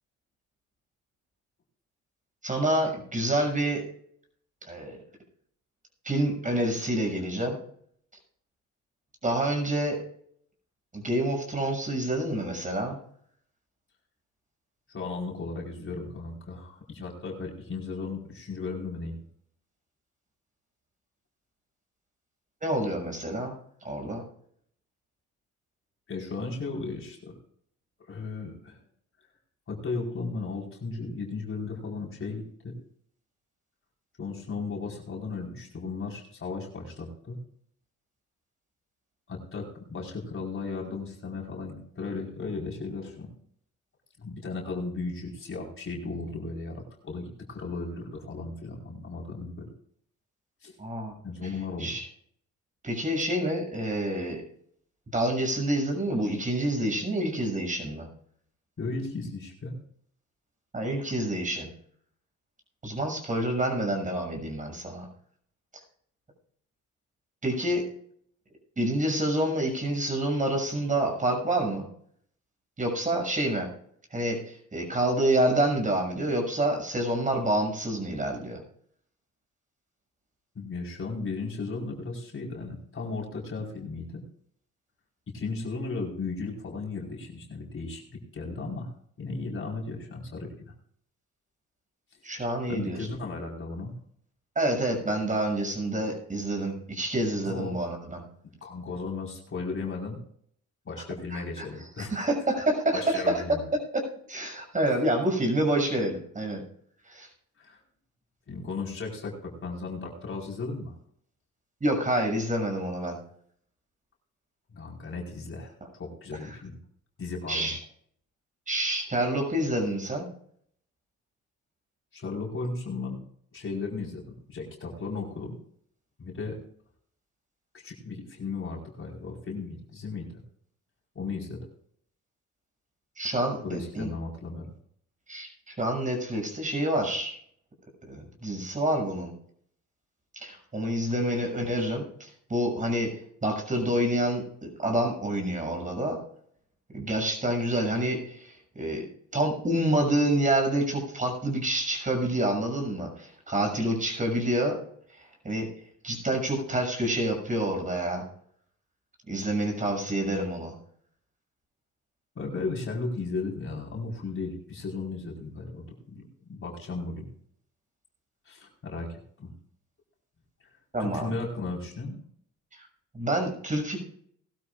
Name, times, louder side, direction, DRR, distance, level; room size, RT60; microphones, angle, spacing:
voice 1, 2.4-3.8 4.6-5.0 6.0-7.5 9.2-10.0 10.9-13.0 22.6-23.5 23.8-24.2 50.8-51.1 51.8-52.0 52.8-54.4 55.1-58.1 60.7-61.7 62.8-65.0 67.4-67.8 68.8-71.9 72.8-73.7 74.1-78.6 92.2-93.1 94.5-98.2 101.3-101.7 102.0-103.6 103.9-106.6 107.1-107.3 111.8-113.2 117.5-117.8 118.7-120.3 133.2-134.1 135.3-137.4 138.1-139.3 140.3-143.1 143.4-146.2 146.9-149.0 149.3-154.8 155.4-155.7 156.0-158.2 159.3-160.7 170.9-171.4 172.7-172.8 173.1-174.0, right 1 dB, 25° right, 2 dB, 6.8 m, -28 dB
voice 2, 14.9-19.2 26.1-27.3 28.0-28.8 29.7-32.7 34.2-37.4 39.3-43.3 44.2-49.7 50.6-50.8 51.2-51.9 58.8-59.8 80.5-84.2 85.3-88.9 89.2-90.5 92.7-93.9 97.4-97.8 98.6-100.2 100.8-102.3 102.9-103.7 107.6-107.8 108.5-110.9 114.7-116.8 117.2-117.7 122.1-123.2 123.5-124.2 124.5-125.6 126.2-126.6 127.7-130.3 131.1-131.6 133.6-134.7 162.3-166.2 166.5-167.3 168.4-169.5 171.0-172.2, left 3 dB, 45° left, -1 dB, 4.7 m, -35 dB
20.5 x 12.5 x 2.5 m, 0.64 s
cardioid pair, 90°, 30 cm